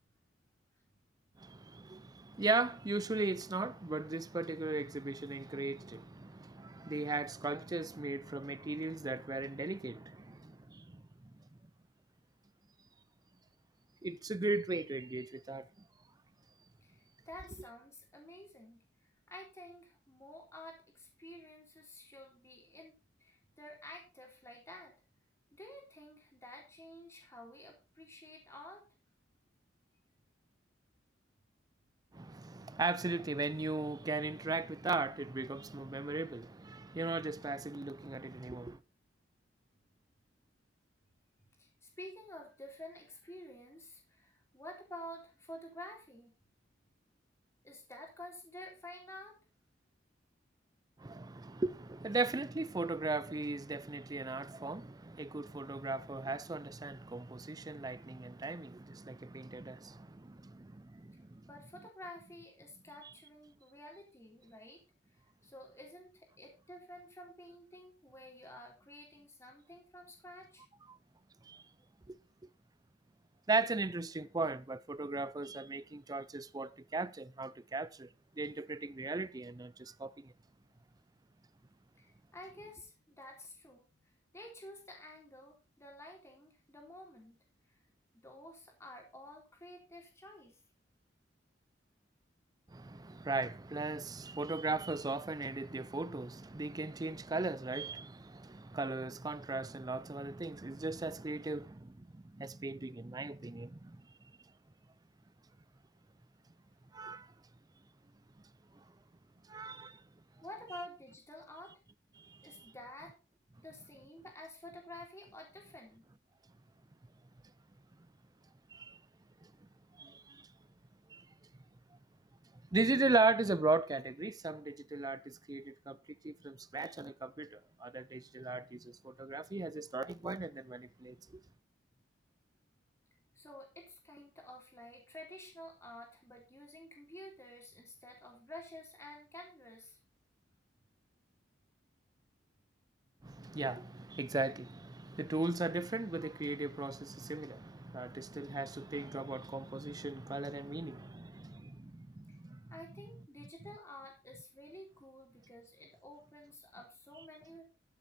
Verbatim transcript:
Yeah, usually it's not, but this particular exhibition encouraged it. They had sculptures made from materials that weren't delicate. It's a great way to engage with art. That sounds amazing. I think more art experiences should be interactive like that. Do you think that changed how we appreciate art? Absolutely, when you can interact with art, it becomes more memorable. You're not just passively looking at it anymore. Speaking of different experience, what about photography? Is that considered fine art? Definitely, photography is definitely an art form. A good photographer has to understand composition, lighting, and timing, just like a painter does. But photography is capturing reality, right? So isn't it different from painting where you are creating something from scratch? That's an interesting point, but photographers are making choices what to capture and how to capture it. They're interpreting reality and not just copying it. I guess that's true. They choose the angle, the lighting, the moment. Those are all creative choice. Right. Plus, photographers often edit their photos. They can change colors, right? Colors, contrast, and lots of other things. It's just as creative as painting, in my opinion. What about digital art? Is that the same as photography or different? Digital art is a broad category. Some digital art is created completely from scratch on a computer. Other digital art uses photography as a starting point and then manipulates it. So it's kind of like traditional art but using computers instead of brushes and canvas. Yeah, exactly. The tools are different, but the creative process is similar. The artist still has to think about composition, color, and meaning. I think digital art is really cool because it opens up so many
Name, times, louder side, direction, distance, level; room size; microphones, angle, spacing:
voice 1, 1.4-11.0 14.0-15.7 32.1-38.8 51.0-61.4 70.9-71.0 71.4-71.7 72.1-72.2 73.5-78.1 78.4-80.3 92.7-104.1 106.9-107.3 108.7-108.8 109.5-110.0 112.2-112.7 118.7-119.0 119.4-119.5 119.9-120.5 121.1-121.3 122.7-126.0 126.2-131.4 143.2-152.6, right 3 dB, 20° right, 0.5 m, -37 dB
voice 2, 16.8-18.8 19.3-22.9 23.2-24.9 25.5-28.8 41.6-46.3 47.6-49.3 61.5-64.8 65.4-70.7 82.0-87.4 87.7-87.8 88.2-90.6 110.4-111.7 112.4-113.1 113.6-116.0 133.3-140.0 152.3-152.4 152.7-157.7, left 1 dB, 15° left, 3.6 m, -51 dB
13.5 x 7.6 x 4.2 m
head